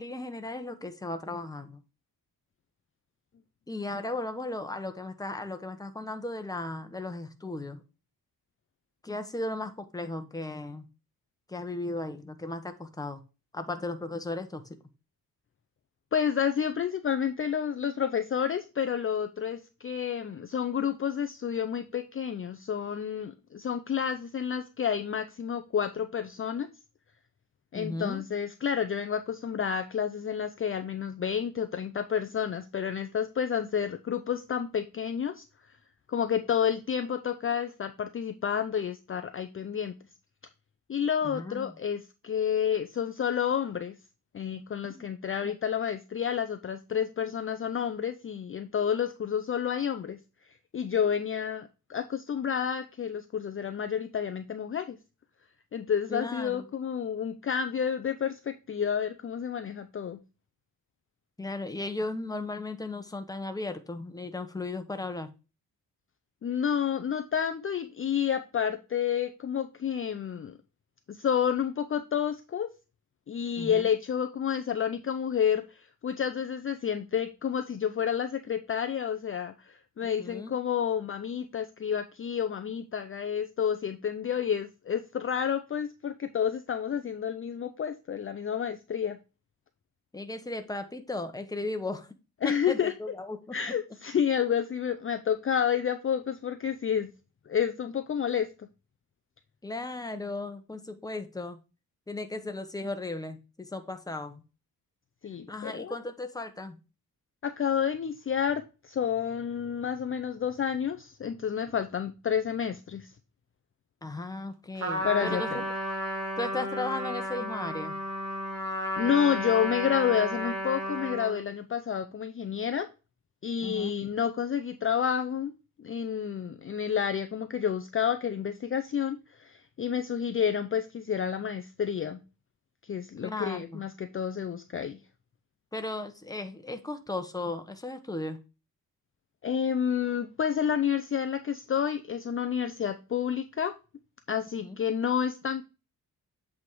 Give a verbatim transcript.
líneas generales lo que se va trabajando. Y ahora volvamos a lo, a lo que me está, a lo que me estás contando de la, de los estudios. ¿Qué ha sido lo más complejo que, que has vivido ahí? Lo que más te ha costado, aparte de los profesores tóxicos. Pues han sido principalmente los, los profesores, pero lo otro es que son grupos de estudio muy pequeños, son, son clases en las que hay máximo cuatro personas. Ujú. Entonces, claro, yo vengo acostumbrada a clases en las que hay al menos veinte o treinta personas, pero en estas pues al ser grupos tan pequeños, como que todo el tiempo toca estar participando y estar ahí pendientes. Y lo otro Ah, es que son solo hombres eh, con los que entré ahorita a la maestría, las otras tres personas son hombres y en todos los cursos solo hay hombres. Y yo venía acostumbrada a que los cursos eran mayoritariamente mujeres. Entonces ha sido claro, como un cambio de, de perspectiva a ver cómo se maneja todo. claro. Y ellos normalmente no son tan abiertos ni tan fluidos para hablar. No, no tanto y, y aparte como que mm, son un poco toscos y el Ujú. hecho como de ser la única mujer muchas veces se siente como si yo fuera la secretaria, o sea, me dicen Ujú. como mamita, escriba aquí o mamita, haga esto, o si entendió y es, es raro pues porque todos estamos haciendo el mismo puesto, en la misma maestría. Tiene que decirle, papito, escribí vos. Te toca a uno. Sí, algo así me, me ha tocado y de a pocos porque sí es, es un poco molesto. Claro, por supuesto. Tiene que serlo si es horrible, si son pasados. Sí, Ajá, ¿y pero cuánto te falta? acabo de iniciar, son más o menos dos años, entonces me faltan tres semestres Ajá, ok. para Pero ya tú, terminar. tú estás trabajando en esa misma área. No, yo me gradué hace muy poco, me gradué el año pasado como ingeniera Ujú. y no conseguí trabajo en, en el área como que yo buscaba, que era investigación, y me sugirieron pues que hiciera la maestría, que es lo que Claro, más que todo se busca ahí. pero es, es es costoso esos estudios. Em, pues en la universidad en la que estoy es una universidad pública, así Ujú. que no es tan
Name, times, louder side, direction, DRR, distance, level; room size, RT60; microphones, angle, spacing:
voice 1, 0.0-1.8 3.7-7.8 9.0-10.9 11.5-13.2 13.5-14.6 27.7-28.2 41.2-41.8 45.0-45.1 45.4-45.5 56.1-56.6 61.4-65.3 73.6-73.9 80.0-80.5 90.1-92.1 92.4-93.6 99.6-101.6 102.1-104.4 105.5-106.8 114.0-115.6 116.4-118.0 123.6-123.9 133.2-133.8 135.7-138.4 144.6-144.8, left 2 dB, 10° left, 7 dB, 1.0 m, -36 dB
voice 2, 16.1-26.7 27.7-35.4 36.1-39.9 40.9-44.0 44.3-50.2 50.7-55.0 55.7-60.2 66.4-70.5 71.1-72.7 73.3-89.2 92.4-92.9 93.5-97.1 97.5-98.5 105.2-105.9 107.4-113.1 115.0-115.4 119.0-122.9 123.4-125.5 125.8-132.2 132.9-135.0 139.4-143.7 144.3-145.6, left 8 dB, 35° left, 8 dB, 0.5 m, -30 dB
Trumpet, 114.8-121.4, equal, 45° right, 2.1 m, -33 dB
8.3 x 3.6 x 4.6 m, 0.30 s
cardioid pair, 110°, 37 cm